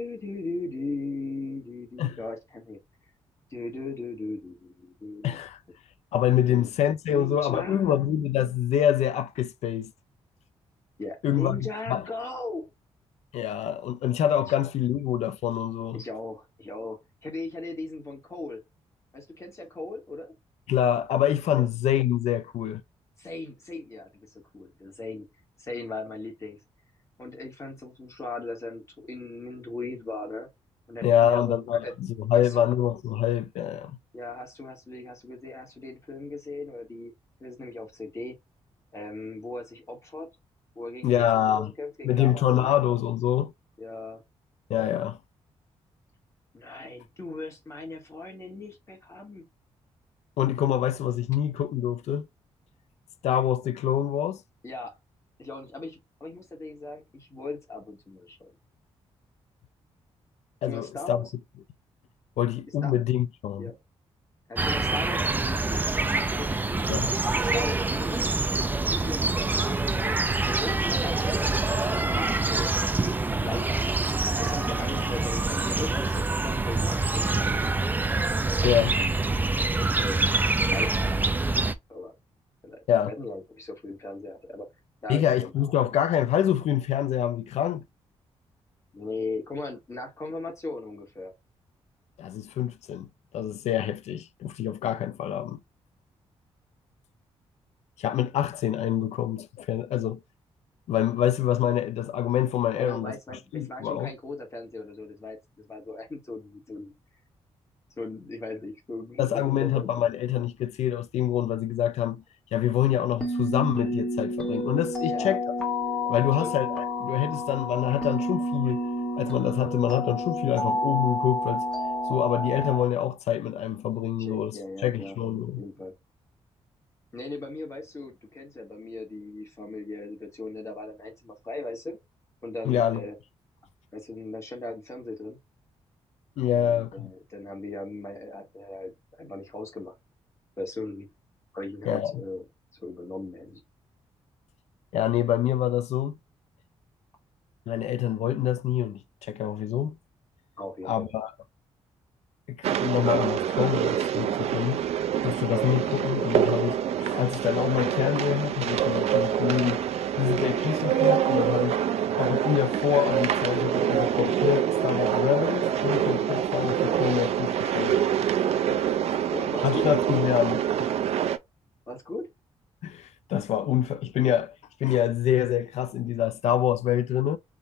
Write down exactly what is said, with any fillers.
do do do do do do. Oh, ich kann nicht. Du, du, du, du, du, du. Aber mit dem Sensei und so, aber irgendwann wurde das sehr, sehr abgespaced. Ja, irgendwann. Ninja Go! Ja, und, und ich hatte auch ganz viel Lego davon und so. Ich auch, ich auch. Ich hatte, ich hatte diesen von Cole. Weißt du, kennst ja Cole, oder? Klar, aber ich fand Zane sehr cool. Zane, Zane, ja, du bist so cool. Zane, Zane war mein Lieblings. Und ich fand es auch so schade, dass er ein, ein Druid war, ne? Und dann ja, und dann war er so halb, war nur noch so halb, ja, ja. Ja, hast du, hast du, hast du gesehen, hast du den Film gesehen, oder die, das ist nämlich auf C D, ähm, wo er sich opfert, wo er gegen ja, kämpft, gegen mit den Tornados und so. Ja. Ja, ja. Nein, du wirst meine Freundin nicht bekommen. Und guck mal, weißt du, was ich nie gucken durfte? Star Wars The Clone Wars. Ja, ich auch nicht, aber ich, aber ich muss tatsächlich sagen, ich wollte es ab und zu mal schauen. Also Star, Star Wars wollte ich Star unbedingt schauen. Ja. Also Star ja. Ja. Ich weiß nicht, ob ich so früh einen Fernseher hatte, aber Digga, ich musste auf gar keinen Fall so früh einen Fernseher haben wie krank. Nee, guck mal, nach Konfirmation ungefähr. Das ist fünfzehn. Das ist sehr heftig. Durfte ich auf gar keinen Fall haben. Ich habe mit achtzehn einen bekommen. Also, weil, weißt du, was meine, das Argument von meinen Eltern ist? Ja, es war schon kein großer Fernseher oder so. Das war, jetzt, das war so, ein, so, so, so ein, ich weiß nicht. So das Argument hat bei meinen Eltern nicht gezählt, aus dem Grund, weil sie gesagt haben, ja, wir wollen ja auch noch zusammen mit dir Zeit verbringen. Und das, ich check das. Weil du hast halt, du hättest dann, man hat dann schon viel, als man das hatte, man hat dann schon viel einfach oben geguckt, als so, aber die Eltern wollen ja auch Zeit mit einem verbringen, so, das ja, ja, check ich klar, schon. So. Nee, nee, bei mir, weißt du, du kennst ja bei mir die familiäre Situation, ne, da war dann ein Zimmer frei, weißt du, und dann, ja, äh, weißt du, da stand da ein Fernseher drin. Ja. Und, äh, dann haben wir ja halt einfach nicht rausgemacht, weißt du, und habe ich ihn ja. halt äh, so übernommen, mäßig. Ja, nee, bei mir war das so. Meine Eltern wollten das nie und ich checke auch wieso. Auf jeden Fall. Aber ich kann nochmal auf das Phone musste das nicht gucken. Und dann habe ich, als ich dann auch mal Fernsehen hatte, habe ich dann auch cool diese Day Kissen gehabt und dann habe ich auch in der Voranzeige kopiert, Star Wars Rebels und komplett fand ich das Film echt gut. Hat statt zu lernen. War's gut? Das war unfair. Ich bin ja, ich bin ja sehr, sehr krass in dieser Star Wars Welt drin.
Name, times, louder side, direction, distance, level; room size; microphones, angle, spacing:
voice 1, 0.0-2.8 3.5-5.4 6.5-6.7 7.1-8.1 11.0-12.7 14.4-14.5 15.9-18.6 19.1-20.3 21.5-21.7 23.2-25.3 25.6-26.6 27.2-30.5 30.9-31.6 31.8-31.9 32.3-32.6 34.1-37.1 37.4-38.4 38.9-40.3 40.8-42.7 43.8-44.2 46.5-49.5 54.6-55.0 55.4-58.5 60.7-61.3 62.8-62.9 63.6-63.7 64.5-66.8 67.2-68.5 68.9-72.7 73.4-73.7 74.4-77.8 78.5-78.7 79.8-80.2 80.7-81.1 81.9-82.1 82.6-82.8 83.0-84.7 85.0-85.8 88.9-91.3 102.7-106.9 108.0-110.1 115.0-115.4 116.4-116.7 124.2-125.2 125.6-125.9 127.1-132.0 132.4-133.2 133.9-135.4 136.5-139.9 140.6-141.1 141.5-142.4 142.7-143.6 150.6-151.1 168.5-168.8 169.3-169.9 171.9-172.3, left 2 dB, 25° left, 2.5 m, -38 dB
voice 2, 5.2-5.6 6.1-9.9 11.2-12.0 13.3-16.0 20.7-22.8 31.0-34.0 41.0-41.7 42.0-43.5 44.7-45.2 50.4-52.3 53.2-54.4 60.6-61.3 62.4-63.7 66.9-67.1 78.6-79.0 82.9-83.1 85.1-87.8 92.2-93.1 93.3-95.6 98.0-100.2 100.9-103.1 103.5-104.1 109.2-112.2 112.5-115.4 116.0-118.8 119.2-121.6 122.1-125.6 132.7-133.0 136.4-137.1 141.8-142.2 144.9-146.1 147.7-150.0 150.8-151.3 152.5-154.8 155.2-159.8 160.2-161.8 162.2-168.0 169.6-170.9 172.8-174.5 174.8-177.4, left 11 dB, 85° left, 0.5 m, -26 dB
Park Ambient Berlin Pankow, 64.6-81.7, right 3 dB, 15° right, 0.5 m, -26 dB
sound 1, 113.2-122.8, left 1 dB, 10° left, 2.4 m, -30 dB
sound 2, 152.6-171.4, right 10 dB, 70° right, 0.5 m, -26 dB
4.0 x 3.7 x 2.6 m
cardioid pair, 115°, 11 cm